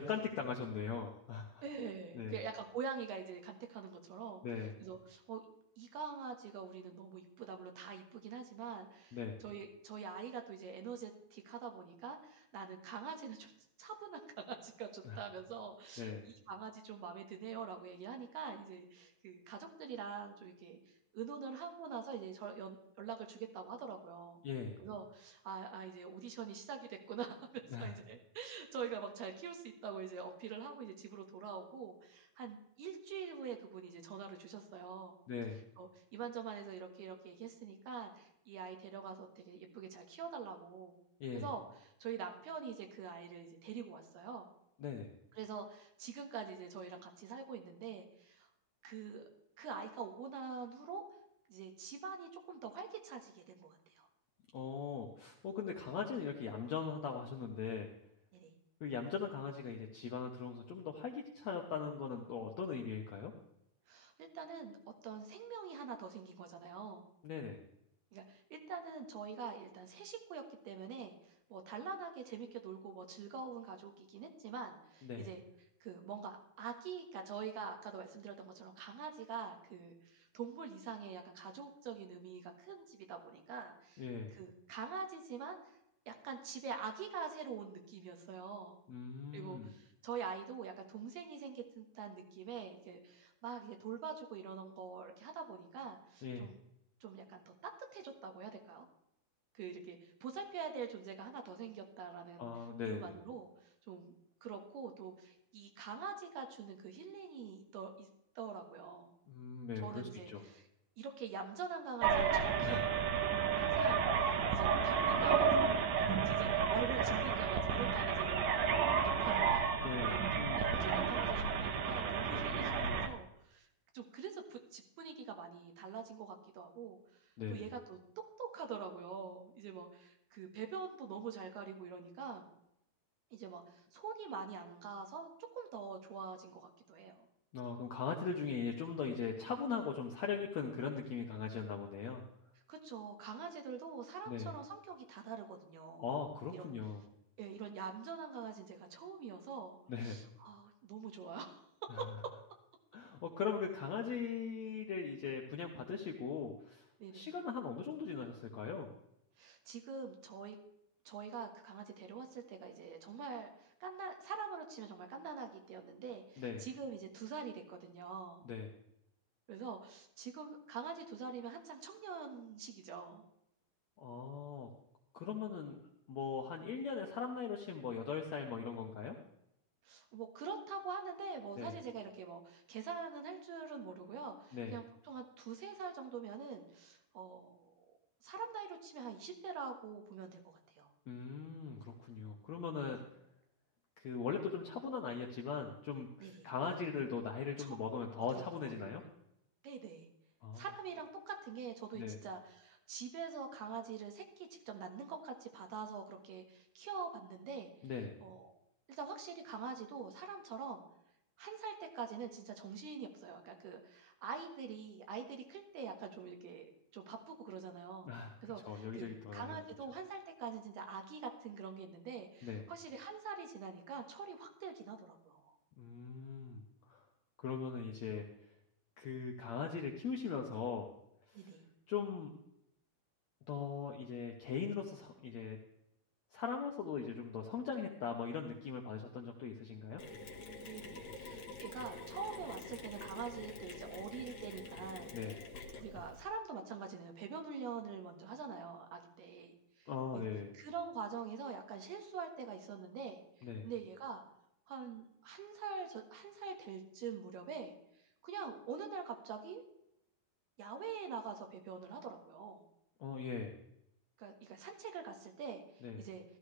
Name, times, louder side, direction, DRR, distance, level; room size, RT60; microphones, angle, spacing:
voice 1, 0.0-1.6 2.1-2.4 4.4-4.7 9.1-9.4 15.0-15.2 16.0-16.2 24.4-24.8 27.7-27.9 35.3-35.6 41.2-41.5 44.8-45.1 54.5-57.9 58.8-63.3 67.2-67.6 75.0-75.3 84.0-84.3 88.9-89.7 96.2-96.5 102.4-103.1 109.3-110.4 112.6-112.8 113.5-113.7 119.8-120.6 122.3-123.0 127.4-127.6 137.5-142.2 144.3-144.5 146.0-147.0 149.9-150.2 151.9-152.0 152.9-156.9 157.1-158.9 166.4-166.6 168.4-168.7 174.0-174.7 175.1-175.8 176.1-179.2 181.6-181.7 184.5-184.8 191.1-193.0 194.0-199.0 200.4-200.6 201.9-202.2 207.8-208.2 218.0-218.3 218.6-219.6 222.4-222.6 225.8-227.0 227.4-228.3 229.0-230.9 231.3-231.5 231.9-232.3 233.5-235.6 236.3-240.0 245.1-245.4 249.9-250.5 253.4-253.7 263.0-263.5 265.8-266.0, left 6 dB, 75° left, 1 dB, 1.6 m, -40 dB
voice 2, 1.6-5.4 5.8-13.5 13.8-24.4 24.8-27.5 27.8-35.2 35.8-41.0 41.3-44.5 45.3-48.5 48.8-49.3 49.6-51.0 51.5-54.1 58.3-58.5 63.9-64.8 65.0-67.0 68.1-75.4 75.8-85.8 86.1-88.8 89.3-96.6 97.0-98.9 99.5-104.2 104.4-108.1 108.4-109.1 109.8-110.7 111.0-118.7 119.0-119.7 120.0-120.2 120.6-123.7 123.9-128.0 128.4-132.5 133.3-137.3 142.7-146.1 146.5-146.7 147.4-151.6 152.0-152.1 157.0-157.3 159.4-160.6 161.1-168.4 169.5-173.2 179.9-187.7 188.2-190.9 192.9-193.1 196.2-196.5 197.6-197.8 198.2-199.0 199.6-200.1 200.5-207.9 208.2-208.5 208.9-210.8 211.4-218.1 218.4-225.5 231.3-231.6 240.6-245.1 245.8-250.2 250.5-254.2 254.7-257.7 258.2-259.6 260.6-262.6 264.2-266.2, right 6 dB, 85° right, 4 dB, 3.5 m, -45 dB
sound 1, 112.0-123.1, right 7 dB, 70° right, 2.1 m, -32 dB
Mechanisms, 240.0-246.2, left 3 dB, 55° left, 2.3 m, -48 dB
15.0 x 13.5 x 3.2 m, 0.78 s
omnidirectional pair, 4.4 m